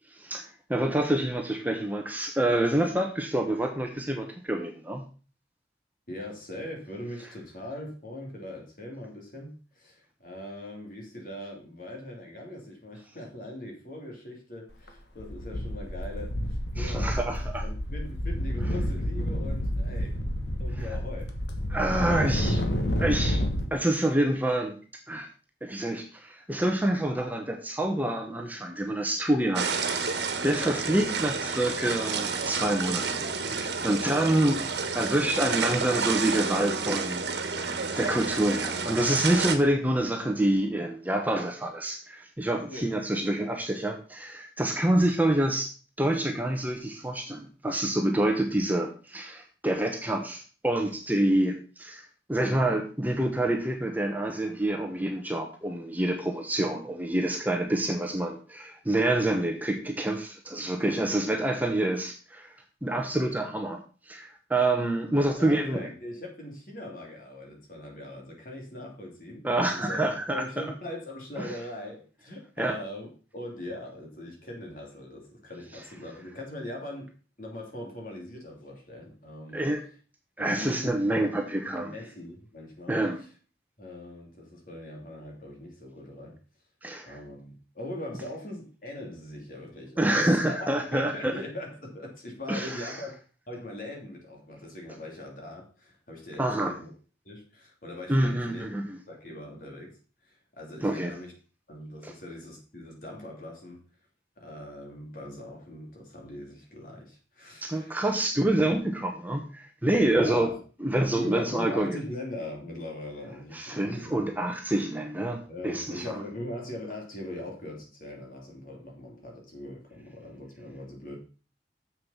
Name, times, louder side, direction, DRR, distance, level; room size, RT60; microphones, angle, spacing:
voice 1, 0.1-5.0 16.8-17.6 21.7-22.6 23.0-23.4 23.7-24.8 25.1-25.3 25.6-29.8 30.4-34.6 34.9-37.3 37.6-45.7 46.0-52.0 52.3-62.5 62.8-63.8 64.1-65.9 69.4-70.6 71.4-71.5 72.6-72.7 79.5-79.8 80.4-81.9 82.9-83.2 86.8-87.2 90.0-91.3 92.5-93.0 96.4-96.7 98.1-99.0 100.8-101.1 102.0-102.1 107.6-110.5 110.8-112.0 113.5-116.2, right 1 dB, 10° right, 3 dB, 1.0 m, -27 dB
voice 2, 6.1-20.2 20.6-21.3 21.9-22.3 30.5-30.7 33.9-34.2 42.6-43.0 65.4-70.0 70.3-77.1 77.4-79.6 80.4-83.3 83.8-86.3 87.0-93.1 93.5-96.9 97.2-98.7 99.1-100.0 100.2-101.3 101.7-103.8 104.4-108.1 110.0-110.6 111.2-114.3 115.4-121.2, left 1 dB, 50° left, 0 dB, 3.0 m, -41 dB
sound 1, 14.7-14.9 15.2-23.7, equal, 80° left, 1.5 m, -29 dB
sound 2, 29.6-39.6, right 5 dB, 75° right, 1.3 m, -30 dB
7.3 x 6.5 x 5.6 m, 0.37 s
head